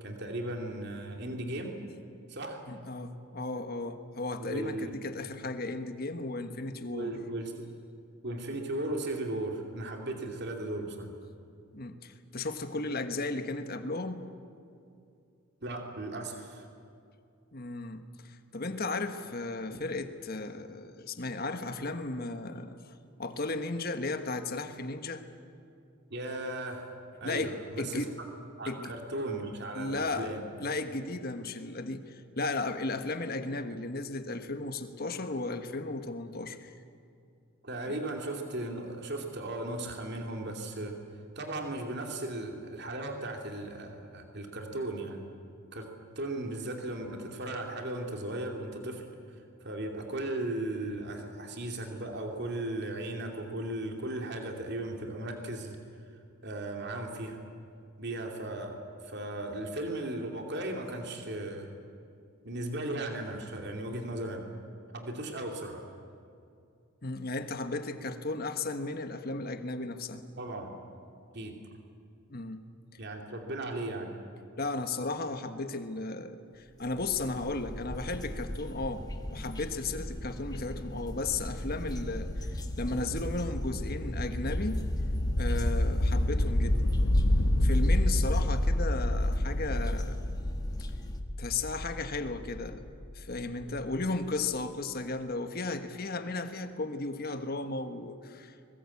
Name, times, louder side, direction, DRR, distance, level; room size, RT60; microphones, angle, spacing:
voice 1, 0.0-1.7 2.3-2.6 4.4-4.9 6.9-7.7 8.2-11.1 15.6-16.7 26.1-26.9 27.2-28.0 28.6-30.4 37.6-40.9 41.4-45.3 45.7-45.9 46.2-49.1 49.6-55.8 56.4-57.4 58.0-58.8 59.0-61.7 62.4-64.4 64.9-65.8 70.4-70.8 71.3-71.5 73.0-74.2, right 1 dB, 50° right, 2 dB, 2.7 m, -36 dB
voice 2, 2.7-7.1 11.7-14.2 17.5-22.9 23.2-25.2 27.2-28.1 28.7-28.9 29.7-30.3 30.6-36.7 37.8-38.0 62.9-63.0 67.0-70.2 72.3-72.6 74.6-84.8 85.4-86.8 87.6-90.2 91.4-92.9 93.1-98.7, left 3 dB, 45° left, 8 dB, 1.4 m, -35 dB
sound 1, 76.7-91.2, equal, 20° left, 1.4 m, -40 dB
sound 2, 80.3-93.8, left 1 dB, 80° left, 1.5 m, -29 dB
24.5 x 21.5 x 8.5 m, 2.5 s
head